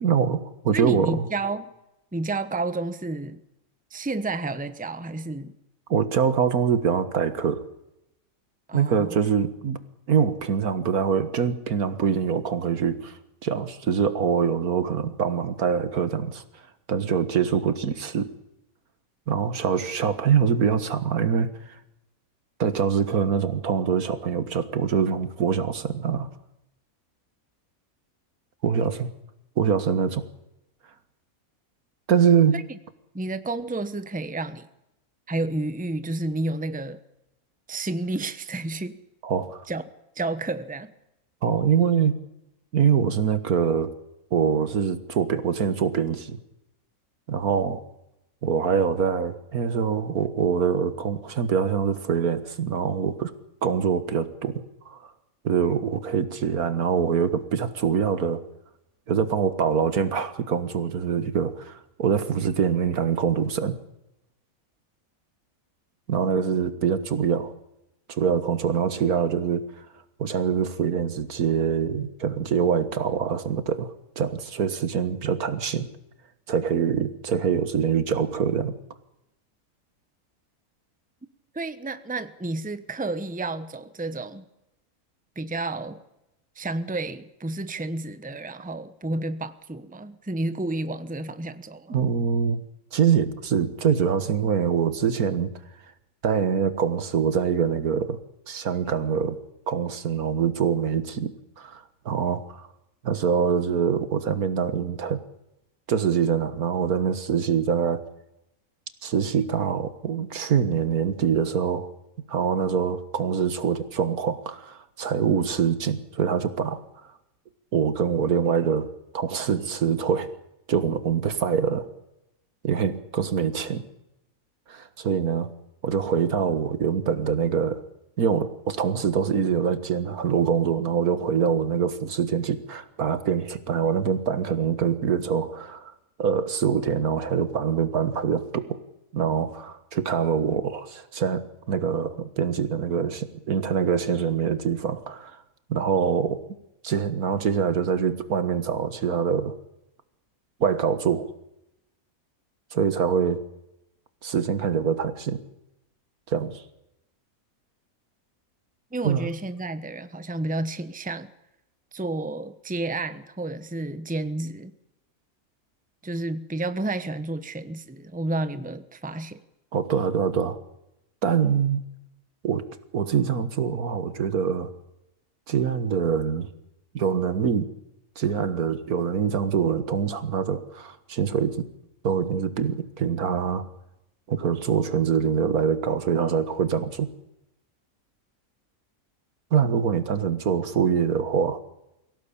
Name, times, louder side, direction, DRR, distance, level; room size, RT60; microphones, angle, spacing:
voice 1, 0.0-1.3 5.9-7.6 8.7-9.8 10.1-16.4 16.9-18.3 19.3-21.5 22.6-26.3 28.6-29.1 29.6-30.2 32.1-32.6 39.2-39.7 41.4-42.2 42.7-43.9 44.3-46.4 47.3-47.8 48.4-53.3 53.6-55.1 55.4-58.4 59.1-63.8 66.1-67.5 68.1-69.6 70.2-75.9 76.5-78.8 91.9-95.5 96.2-98.2 98.5-99.4 99.7-102.7 103.0-105.2 105.9-108.1 109.0-111.9 112.3-116.8 117.7-118.9 119.1-120.3 120.7-121.9 122.6-123.8 124.7-125.5 125.8-127.8 128.2-135.9 136.2-138.8 139.1-145.4 145.7-146.4 146.8-149.6 150.6-151.3 152.7-153.4 154.2-155.4 156.3-156.6 159.0-159.3 169.7-170.6 171.2-171.8 172.4-174.7 175.5-176.5 176.9-177.7 178.2-181.7 182.0-183.7 184.3-187.1 189.5-191.6, right 7 dB, 80° right, 12 dB, 1.9 m, -24 dB
voice 2, 0.7-1.7 2.1-3.4 3.9-5.5 8.7-9.2 32.5-32.8 33.1-34.7 35.3-37.0 37.7-39.0 39.7-39.8 40.2-40.9 81.5-84.4 85.4-86.0 86.6-92.0 158.9-161.3 161.9-164.7 166.0-169.4, right 2 dB, 5° right, 12 dB, 0.9 m, -31 dB
23.5 x 17.0 x 8.6 m, 0.89 s
omnidirectional pair, 1.5 m